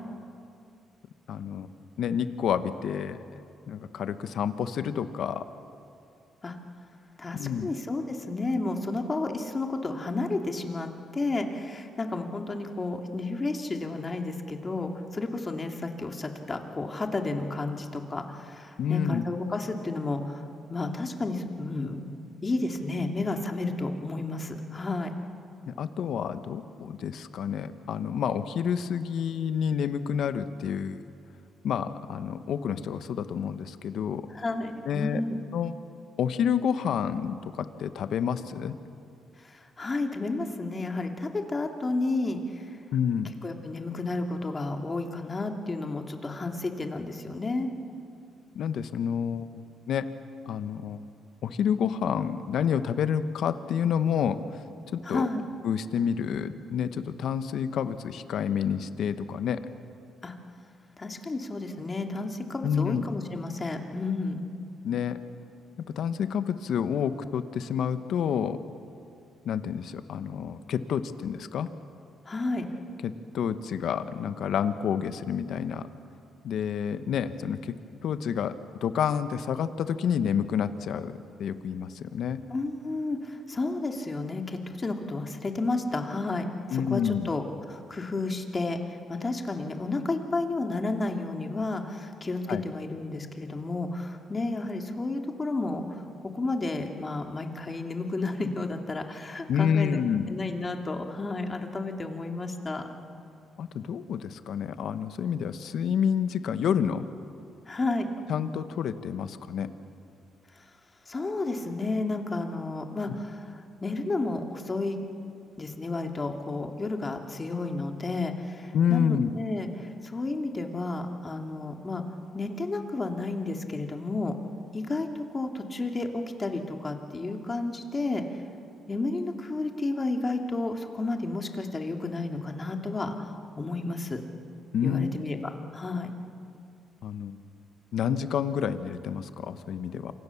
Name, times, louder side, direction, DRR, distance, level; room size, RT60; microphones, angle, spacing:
voice 1, 1.3-1.7 2.0-3.2 3.7-5.5 7.3-7.7 18.8-19.3 25.7-31.1 31.6-34.3 34.9-35.2 35.5-35.7 36.2-38.7 42.9-43.3 48.5-50.1 50.5-51.0 51.4-54.4 54.9-55.3 55.6-59.6 62.6-63.1 64.8-65.2 66.0-68.6 69.4-71.7 73.0-75.9 76.4-77.7 78.0-82.4 86.7-87.3 92.5-92.6 99.5-100.4 103.6-107.1 108.3-109.7 113.1-113.2 118.7-119.3 134.7-135.1 137.0-137.4 137.9-140.1, left 8 dB, 70° left, 11 dB, 1.2 m, -29 dB
voice 2, 7.2-22.0 22.4-25.1 34.3-35.4 39.4-42.8 43.4-47.7 55.0-55.4 60.2-60.3 61.0-64.4 72.3-72.7 82.5-88.8 89.1-96.0 96.3-100.0 100.3-102.8 107.7-108.1 111.1-115.0 115.6-122.0 122.3-124.3 124.7-128.2 128.9-133.3 133.6-134.2 134.8-135.4 135.7-136.1, left 2 dB, 30° left, 4 dB, 2.8 m, -31 dB
28.0 x 25.5 x 7.2 m, 2.5 s
cardioid pair, 90°, 0 cm